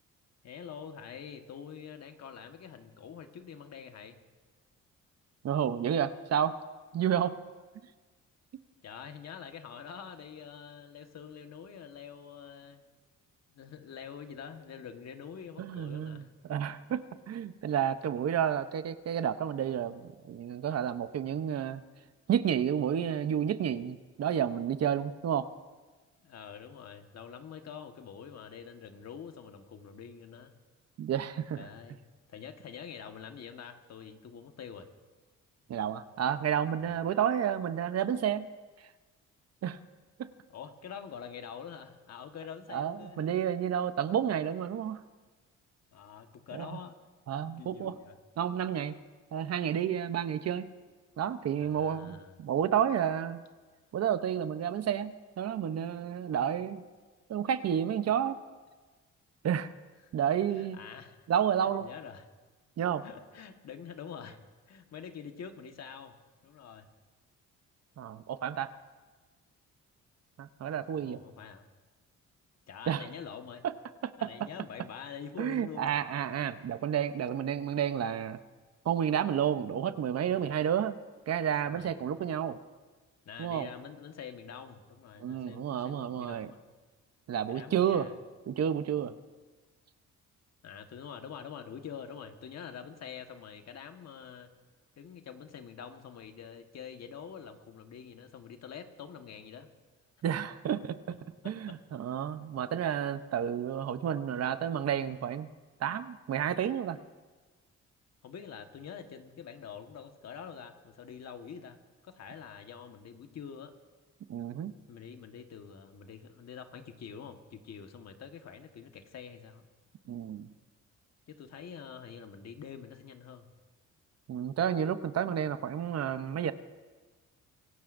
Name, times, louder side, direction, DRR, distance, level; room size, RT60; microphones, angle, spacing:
voice 1, 0.4-4.2 8.8-12.8 13.5-16.3 26.2-30.6 31.5-34.9 36.8-36.9 40.5-43.3 45.9-47.0 47.6-48.2 51.6-52.3 60.5-61.3 61.8-62.3 63.0-64.4 64.7-66.2 66.4-66.9 70.9-71.7 72.7-73.6 74.2-76.0 80.3-80.5 81.6-82.0 83.2-86.6 87.5-88.2 90.6-94.5 95.0-99.7 101.4-101.8 108.2-111.8 112.0-113.7 114.9-119.7 121.3-123.5, left 7 dB, 60° left, 6 dB, 1.5 m, -46 dB
voice 2, 5.4-6.6 6.9-7.4 15.6-21.8 22.3-25.5 31.0-31.7 35.7-38.5 39.6-39.8 40.2-40.3 42.7-45.0 46.5-46.8 47.3-47.9 48.4-48.9 49.3-50.7 51.2-53.4 53.9-56.8 57.3-58.4 59.4-59.7 60.1-60.8 61.3-61.9 62.8-63.0 68.0-68.7 70.4-71.2 72.9-73.1 73.6-73.7 74.0-74.5 75.4-78.4 78.8-81.0 81.3-82.6 83.4-83.7 85.2-86.5 87.3-88.1 88.5-89.2 100.2-101.2 101.4-105.5 105.8-107.0 114.3-114.7 120.1-120.5 124.3-126.5, right 9 dB, 55° right, 12 dB, 0.8 m, -31 dB
25.5 x 17.5 x 2.6 m, 1.3 s
cardioid pair, 90°, 30 cm